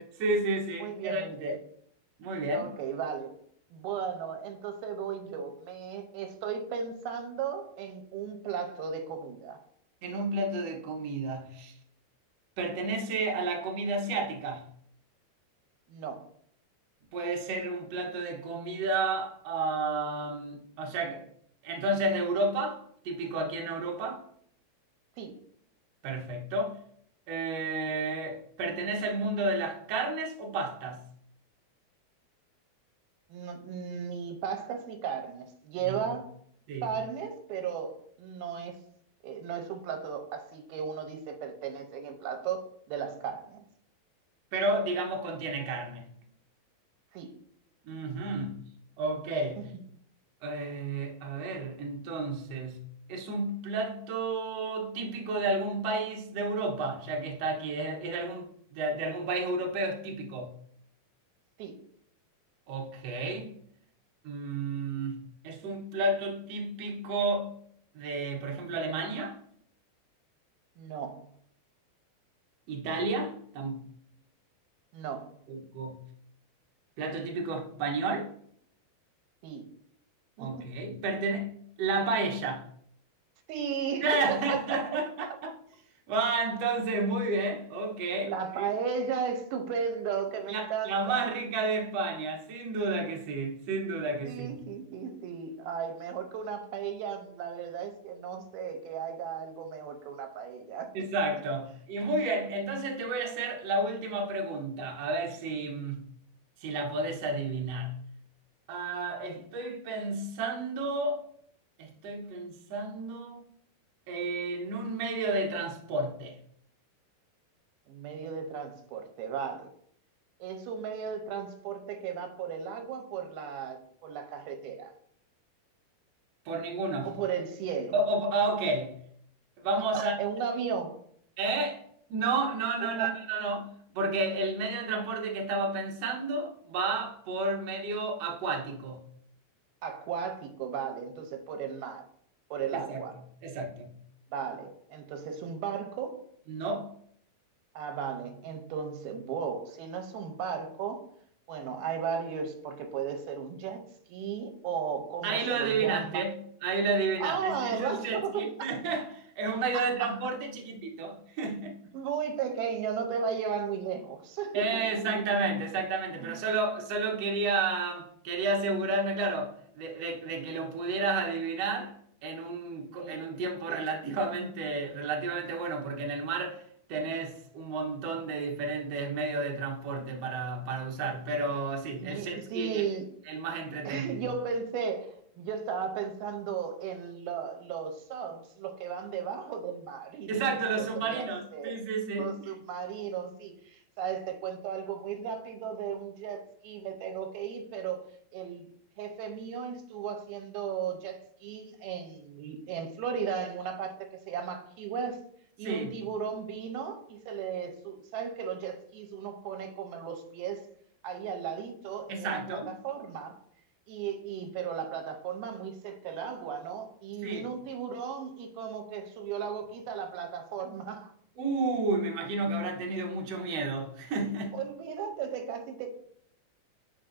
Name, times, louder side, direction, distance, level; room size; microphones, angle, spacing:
voice 1, 0.0-1.5 2.2-2.7 10.0-11.7 12.6-14.7 17.1-21.2 21.6-24.2 26.0-26.8 27.3-31.1 35.8-36.0 36.7-36.9 44.5-46.1 47.8-48.6 49.0-49.7 50.4-60.6 62.7-63.6 64.2-67.5 67.9-69.4 72.7-73.9 75.5-76.1 77.0-78.3 80.4-82.7 84.0-85.5 86.1-88.7 90.5-94.6 100.9-106.1 106.6-107.9 108.7-111.2 111.8-113.4 114.1-116.4 126.4-127.1 127.9-129.0 129.6-130.2 131.4-131.8 132.1-139.1 142.7-143.0 143.4-144.0 146.5-146.9 155.2-161.7 164.5-171.9 172.2-176.6 176.9-182.8 183.3-184.2 190.3-192.5 205.6-205.9 212.1-212.7 217.2-217.5 221.4-224.6, right 3 dB, 70° right, 1.6 m, -31 dB
voice 2, 0.8-1.6 2.5-3.4 3.7-9.6 15.9-16.3 25.2-25.4 33.3-36.3 36.8-38.8 39.2-43.6 47.1-47.4 49.6-49.7 61.6-61.9 70.8-71.3 74.9-75.4 79.4-79.6 80.4-80.7 83.5-84.8 88.2-91.3 94.2-101.0 117.9-119.7 120.4-124.9 127.0-128.0 129.9-131.0 132.8-133.1 139.8-142.1 142.5-143.2 144.3-146.3 147.8-151.1 151.5-156.3 157.2-158.5 159.7-160.1 161.9-165.0 166.2-166.4 173.0-173.2 173.7-173.8 182.0-183.1 183.9-191.2 191.5-191.8 192.1-198.1 198.3-198.7 199.0-205.2 205.6-210.7 211.0-213.4 213.9-221.1 224.5-226.0, right 7 dB, 85° right, 2.6 m, -35 dB
8.7 x 5.0 x 2.6 m
omnidirectional pair, 4.4 m